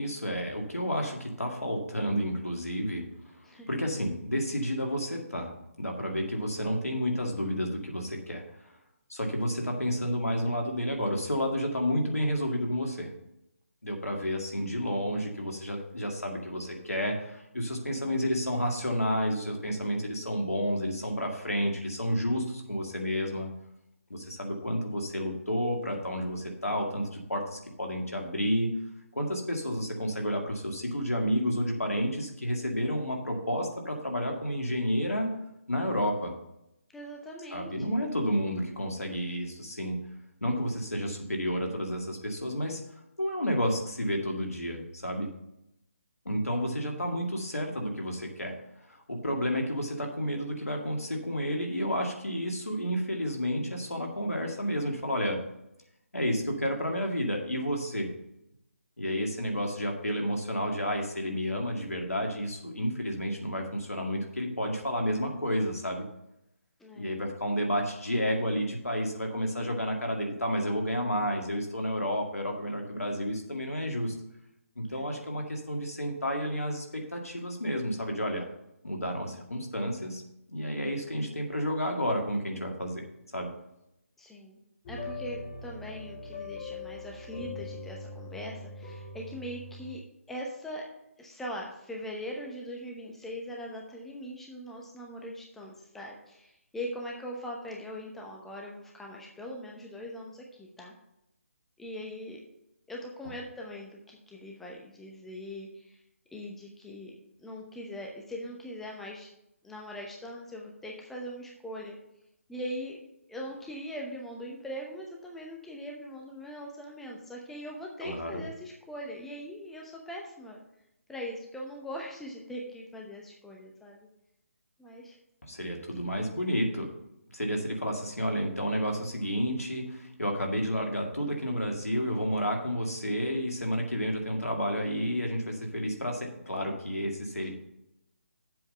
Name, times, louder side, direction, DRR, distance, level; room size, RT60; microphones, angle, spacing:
voice 1, 0.0-5.5 5.8-8.7 9.1-13.1 13.8-23.5 24.1-28.7 29.1-35.3 35.7-36.3 37.5-40.0 40.4-42.8 43.2-45.3 46.3-48.6 48.9-55.4 56.1-58.1 59.0-66.1 66.9-74.1 74.8-78.5 78.8-80.2 80.5-83.0 83.3-83.5 118.0-118.5 125.4-126.9 127.3-137.5, equal, 85° left, 2 dB, 2.0 m, -31 dB
voice 2, 36.9-38.0 66.8-67.1 74.9-75.1 84.2-84.6 84.9-90.0 90.3-90.9 91.2-100.9 101.8-102.4 102.9-106.0 106.3-107.1 107.4-109.3 109.6-112.0 112.5-113.0 113.3-120.6 121.1-124.1 124.8-125.2, equal, 5° left, -1 dB, 0.9 m, -41 dB
Piano Noodling in Dm, 84.9-90.0, left 3 dB, 30° left, 1.3 m, -41 dB
7.6 x 5.1 x 6.7 m, 0.81 s
figure-of-eight pair, 150°, 8 cm